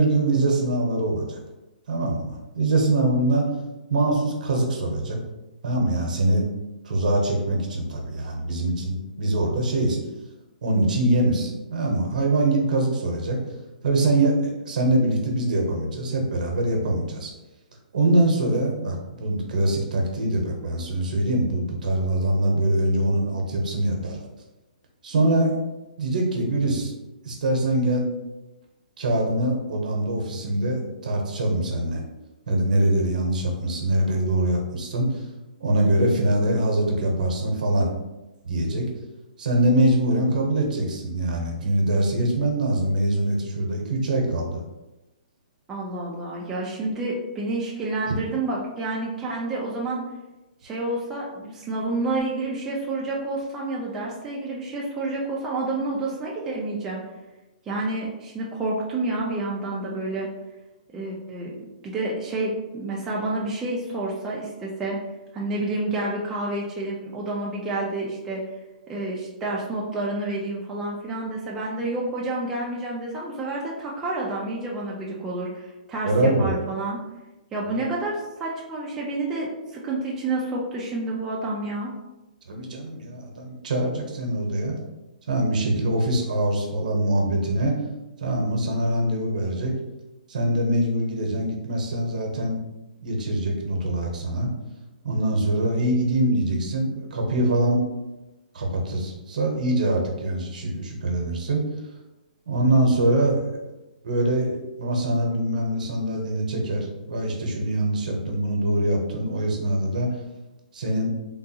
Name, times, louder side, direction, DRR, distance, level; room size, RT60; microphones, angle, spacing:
voice 1, 0.0-1.4 1.9-3.5 3.9-5.2 5.6-6.5 6.8-10.0 10.6-13.4 13.8-17.3 17.9-24.2 25.0-25.7 26.0-26.9 27.2-28.1 29.0-32.0 32.5-35.3 35.6-37.9 38.4-38.9 39.4-44.6 76.0-76.6 77.7-77.8 82.5-84.8 85.3-87.7 88.2-89.7 90.3-92.6 93.0-94.5 95.0-97.8 98.5-101.6 102.5-103.6 104.0-110.1 110.7-111.1, right 1 dB, 65° right, 1 dB, 0.8 m, -23 dB
voice 2, 45.7-50.0 50.6-57.0 57.7-60.3 60.9-61.6 61.8-65.0 65.3-68.4 68.9-76.1 76.4-77.0 77.5-81.9, right 2 dB, 10° right, -4 dB, 0.3 m, -29 dB
3.6 x 2.3 x 2.7 m, 1.1 s
hypercardioid pair, 165°, 5 cm